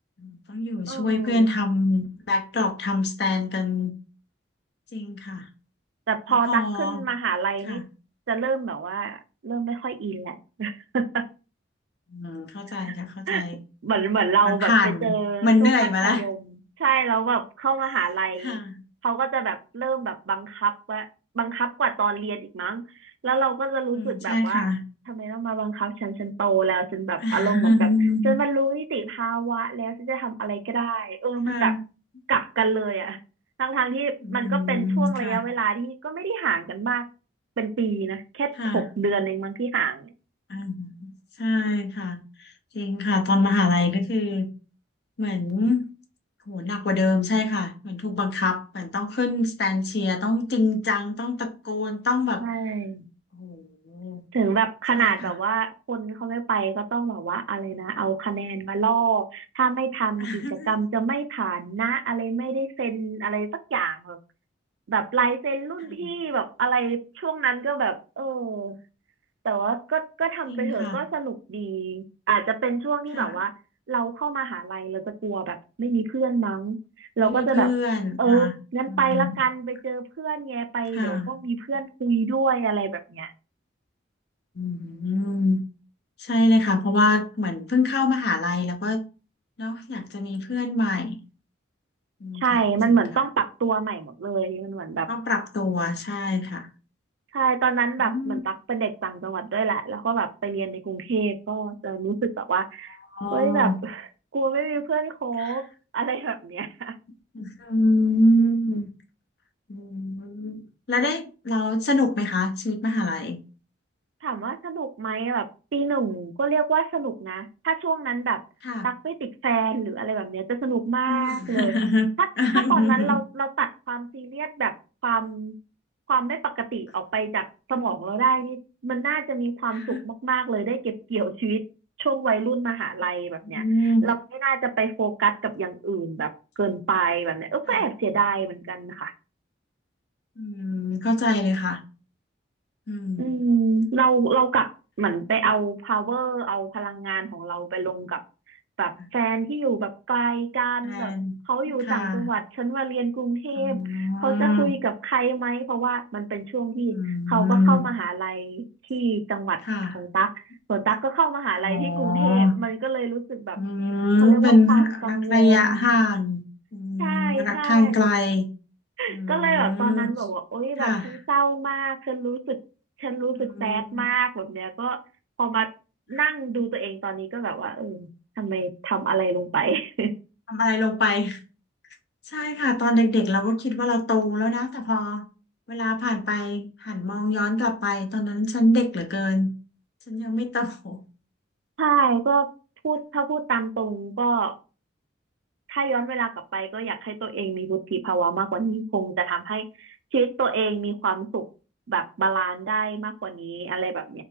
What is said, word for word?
อืมต้องอยู่เช่วยเพื่อนทออำแบ็กดรอปทำสแตนกันจริงค่ะแต่พอแล้วพอตักขึ้นมหาลัยค่ะนี่จะเริ่มแบบว่าเริ่มไม่ค่อยอินแหละ อืมเข้าใจค่ะเข้าใจเหมือนเหมือนเรามันผ่านแบบไปเจอมันเหช่วงมันื่อยมาแล้วธยมใช่แล้วแบบเข้ามหาลัยค่ะเขาก็จะแบบเริ่มแบบบังคับว่าบังคับกว่าตอนเรียนอีกมั้งแล้วเราก็จะรู้สึอืมกแบบว่าใช่ค่ะ ทำไมต้องมาบังคับฉันฉันโตแล้วฉันแบบอารมณ์เหมือนแบบฉันบรรลุนิติภาวะแล้วฉันจะทำอะไรก็ได้เออมันแบบค่ะกลับกันเลยอะทั้งทางที่อืมันก็เป็นมช่วงระค่ะยะเวลาที่ก็ไม่ได้ห่างกันมากเป็นปีนะแค่ค่ะหกเดือนเองมั้งที่ห่างเนี่ยอ่าใช่ค่ะจริงค่ะตอนมหาลัยก็คือเหมือนโหหนักกว่าเดิมใช่ค่ะเหมือนถูกบังคับเหมือนต้องขึ้นสแตนเชียร์ต้องจริงจังต้องตะโกนต้องแบบใช่ โอ้โหถึงแบบขใช่นาดแบค่ะ บว่าคนเขาไม่ไปก็ต้องแบบว่าอะไรนะเอาคะแนนมาล่อถ้าไม่ทำกิจกรรมจะไม่ผ่านนะอะไรไม่ได้เซ็นอะไรสักอย่างแบบแบบลายเซ็นรุ่นพี่แบบอะไรช่วงนั้นก็แบบเออแต่ว่าก็ก็จริทำไปงค่ะเถอะก็สนุกดีอาจจะเป็นช่วงที่แบค่ะบว่าเราเข้ามหาลัยเราจะกลัวแบบไม่มีเพื่อนมั้งเราไม่มีก็จะแบบเพื่อนเอออ่างั้นไปอืมละกันไปเจอเพื่อนไงไปค่ะเดี๋ยวก็มีเพื่อนคุยด้วยอะไรแบบเนี้ย อืม ใช่เลยค่ะเพราะว่าเหมือนเพิ่งเข้ามหาลัยแล้วก็เนาะอยากจะมีเพื่อนใหม่อืมใช่ ค่ะจมันเหมือนต้ริงค่ะองปรับตัวใหม่หมดเลย มันเหมือนแบบต้องปรับตัวใช่ค่ะใช่ตอนนั้นแบอืบเหมือนตักมเป็นเด็กต่างจังหวัดด้วยแหละแล้วก็แบบไปเรียนในกรุงเทพก็จะรู้สึกแบบว่าอ๋เฮ้ยแบบอกลัวไม่มีเพื่อนคบอะไรแบบเนี้ย อืมอืมแล้วได้เราสนุกไหมคะชีวิตมหาลัยถามว่าสนุกไหมแบบปีหนึ่งก็เรียกว่าสนุกนะถ้าช่วงนั้นแบบค่ะ ตักไม่ติดแฟนหรืออะไรแบบเนี้ยจะสนุกมากเลยถ้าถ้าตอนนั้นเราเราตัดความซีเรียสแบบความความไม่ปกติออกไปจากสมองเราได้นี่มันน่าจะมีความสุขมากๆเลยได้เก็บเกี่ยวชีวิตช่วงวัยรุ่นมหาลัยแบบเนี้ยอืเรามไม่น่าจะไปโฟกัสกับอย่างอื่นแบบเกินไปแบบเนี้ยเออก็แอบค่ะเสียดายเหมือนกันนะคะ อืมเข้าใจเลยค่ะอืมอืมเราเรากลับเหมือนไปเอา power เอาพลังงานของเราไปลงกับแบบแฟนที่อยู่แบบไกลกันแฟแบบนเขาอยู่ต่างค่ะจังหวัดฉันมาเรียนกรุงเทอ๋พเขาอจะคุยกับใครไหมเพราะว่ามันเป็นช่วงที่อืเขาก็เข้ามมหาลัยที่จังหวัดค่ะของตั๊กส่วนตั๊กก็เข้ามหาลัอ๋อยที่กรุงเทพมันก็เลยรู้สึกแบบอืมเขาเรียกเป็นว่าความกังวรักระยะลห่างอืใช่มรักใช่ ทางไกลอืก็เลยแบบตอนนั้นบอกมว่าโอ๊ยแบบค่ะฉันเศร้ามากฉันรู้สึกฉันรู้อืสึกแซดมามกแบบเนี้ยก็พอมานั่งดูตัวเองตอนนี้ก็แบบว่าเออทำไมทำอะไรลงไป ทำอะไรลงไปใช่ค่ะตอนเด็กๆเราก็คิดว่าเราโตแล้วนะแต่พอเวลาผ่านไปหันมองย้อนกลับไปตอนนั้นฉันเด็กเหลือเกินฉันยังไม่โตใช่ก็พูดถ้าพูดตามตรงก็ถ้าย้อนเวลากลับไปก็อยากให้ตัวเองมีวุฒิภาวะมากกว่านี้คงจะทำให้ชีวิตตัวเองมีความสุขแบบบาลานซ์ได้มากกว่านี้อะไรแบบเนี้ย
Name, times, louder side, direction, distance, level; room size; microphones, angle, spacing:
voice 1, 0.2-3.9 4.9-5.4 6.3-7.0 7.7-7.8 12.1-13.6 14.4-15.2 15.4-16.2 18.4-18.7 23.9-24.8 27.2-28.4 31.5-31.8 34.2-35.4 38.6-38.8 40.5-41.1 41.4-42.2 42.7-44.5 45.2-45.9 46.5-52.4 53.3-54.2 55.0-55.3 60.2-60.7 66.0-66.1 70.5-71.0 73.1-73.3 77.2-78.5 78.9-79.3 80.9-81.3 84.6-85.6 86.2-89.0 89.6-91.2 92.2-93.0 95.1-96.7 98.0-98.4 103.1-103.8 105.4-105.6 107.3-108.9 109.7-110.6 110.9-113.4 118.6-118.9 121.1-122.1 122.4-123.2 129.8-130.0 133.5-134.1 140.4-141.8 142.9-143.3 150.8-151.3 151.9-152.3 153.6-154.7 156.9-157.8 159.6-159.9 161.6-162.5 163.6-166.4 166.7-168.5 169.1-170.1 170.8-171.2 173.6-174.1 180.5-181.4 182.3-185.3 185.7-189.5 190.1-191.0, left 2 dB, 55° left, 0.7 m, -24 dB
voice 2, 0.9-1.5 6.1-7.8 8.3-11.2 12.7-12.9 13.3-13.4 13.8-18.6 19.0-21.1 21.3-24.7 25.1-27.9 28.2-31.7 32.3-33.2 33.6-37.1 37.6-40.1 52.4-53.1 54.3-64.2 64.9-68.8 69.4-73.5 73.9-76.8 77.2-77.7 78.2-83.3 92.4-95.1 97.3-103.0 103.3-104.1 104.3-105.6 105.9-106.9 114.2-118.4 118.8-121.7 122.2-124.7 125.0-125.5 126.1-128.6 128.8-131.6 132.0-133.6 134.0-136.3 136.6-139.1 143.2-144.7 145.0-148.2 148.8-151.1 151.5-157.0 157.3-159.6 159.9-160.3 160.7-163.6 164.2-165.9 167.0-168.1 169.0-172.6 173.0-175.0 175.4-175.7 176.1-178.1 178.4-180.1 191.8-192.5 192.8-194.6 195.7-201.4 201.9-204.2, right 5 dB, 80° right, 0.5 m, -26 dB
3.5 x 3.3 x 3.4 m
head